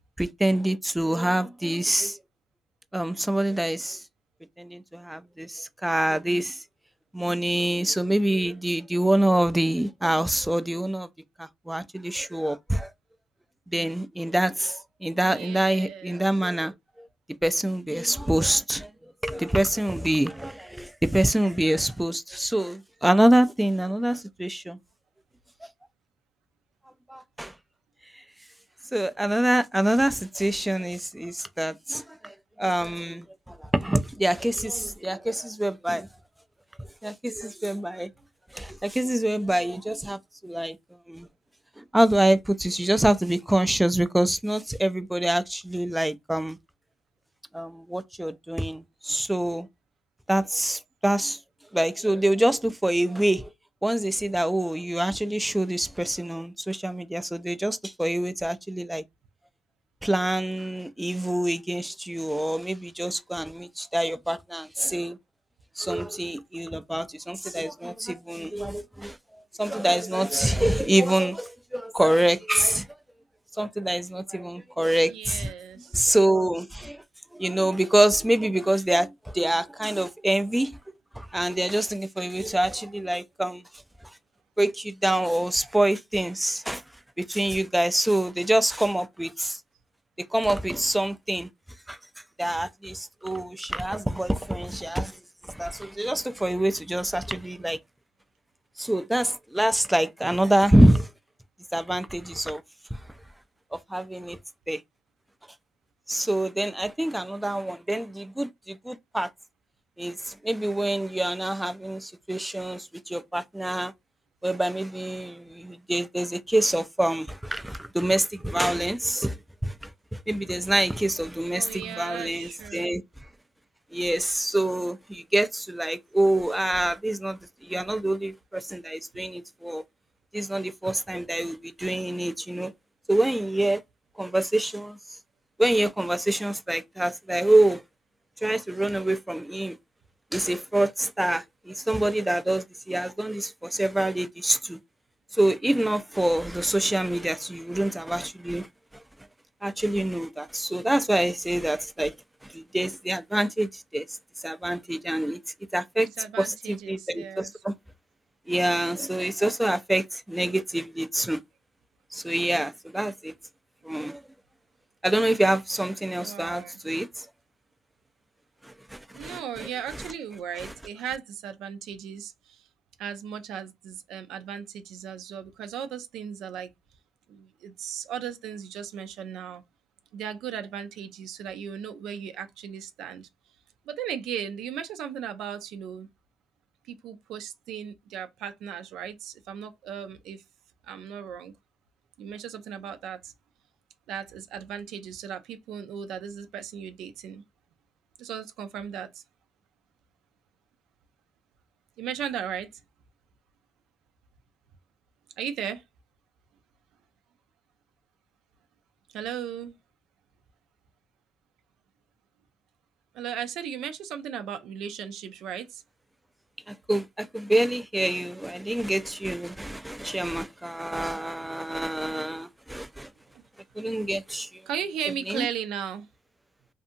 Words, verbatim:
pretending to have this um somebody that is pretending to have this car, this money. So maybe the the owner of the house or the owner of the car will actually show up. Then in that in that in that in that manner, the person will be exposed. The person will be the person will be exposed. So another thing, another situation. So another another situation is is that um there are cases there are cases whereby there are cases whereby there are cases whereby you just have to like um how do I put it? You just have to be conscious because not everybody actually like um um what you're doing. So that's that's like so they'll just look for a way once they see that oh you actually show this person on social media, so they just look for a way to actually like plan evil against you, or maybe just go and meet that your partner and say something ill about you, something that is not even something that is not even correct, something that is not even correct. Yes. So you know because maybe because they are they are kind of envy, and they're just looking for a way to actually like um break you down or spoil things between you guys. So they just come up with they come up with something that at least oh she has boyfriend, she has this, this, that. So they just look for a way to just actually like so that's that's like another disadvantages of of having it there. So then I think another one. Then the good the good part is maybe when you are now having situations with your partner whereby maybe you- there, there's a case of um domestic violence. Maybe there's not a case of Oh domestic yeah, violence. true. Then yes, so you get to like oh ah this is not the, you are not the only person that is doing it for. This is not the first time that you will be doing it. You know. So when you hear conversations, when you hear conversations like that, like oh try to run away from him. He's a fraudster. He's somebody that does this. He has done this for several ladies too. So if not for the social media, so you wouldn't have actually actually know that. So that's why I say that like there's the advantage, there's disadvantage, and it it affects positively, Disadvantages, but it yes. also yeah, so it also affects negatively too. So yeah, so that's it. From I don't know if you have something else to add Wow. to it. No, you're actually right. It has disadvantages as much as this um, advantages as well, because all those things are like it's all those things you just mentioned now. They are good advantages so that you know where you actually stand. But then again, you mentioned something about you know people posting their partners, right? If I'm not um if I'm not wrong, you mentioned something about that. That is advantages so that people know that this is the person you're dating. Just wanted to confirm that. You mentioned that, right? Are you there? Hello? Hello, I said you mentioned something about relationships, right? I could I could barely hear you. I didn't get you, Chiamaka. I couldn't get you Can you hear me again. clearly now?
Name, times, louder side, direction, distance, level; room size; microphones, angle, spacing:
voice 1, 0.2-2.2 2.9-4.0 4.6-6.6 7.1-11.1 11.4-12.9 13.7-17.1 17.4-18.9 19.2-24.8 25.6-25.7 27.1-27.5 28.1-28.2 28.9-36.1 37.0-38.1 38.5-40.8 41.1-41.3 41.8-46.6 47.5-49.7 50.3-51.4 51.7-53.5 53.8-59.0 60.0-65.2 65.8-72.9 73.6-75.5 75.9-77.0 77.3-80.8 81.1-83.6 84.6-86.8 87.2-89.6 90.3-91.5 91.9-92.0 92.4-95.2 95.5-97.8 98.8-101.1 101.7-102.6 102.9-103.0 103.7-104.4 104.7-104.8 106.1-109.3 110.0-113.9 114.4-119.4 119.6-123.0 123.9-129.8 130.3-132.7 133.1-133.8 134.2-135.0 135.6-137.8 138.4-139.8 140.3-144.8 145.3-148.7 149.6-152.1 152.4-154.0 154.4-155.4 155.7-156.1 156.4-157.7 158.5-161.4 162.1-163.3 163.8-164.2 165.0-167.3 168.6-170.0 170.6-170.7 216.7-223.1 223.8-224.5 225.3-225.5, right 1 dB, 5° right, 0.3 m, -26 dB
voice 2, 15.1-16.3 75.1-76.0 121.5-123.0 156.0-157.5 166.1-166.7 169.1-172.7 173.0-176.7 177.3-179.6 180.1-183.3 183.9-186.1 186.9-190.4 190.8-191.5 192.2-193.3 194.1-197.4 198.2-199.2 202.0-202.7 205.4-205.8 209.1-209.7 213.1-215.8 223.3-223.4 223.8-224.0 224.7-226.1, right 9 dB, 85° right, 0.4 m, -36 dB
2.6 x 2.5 x 2.5 m
cardioid pair, 90°, 0 cm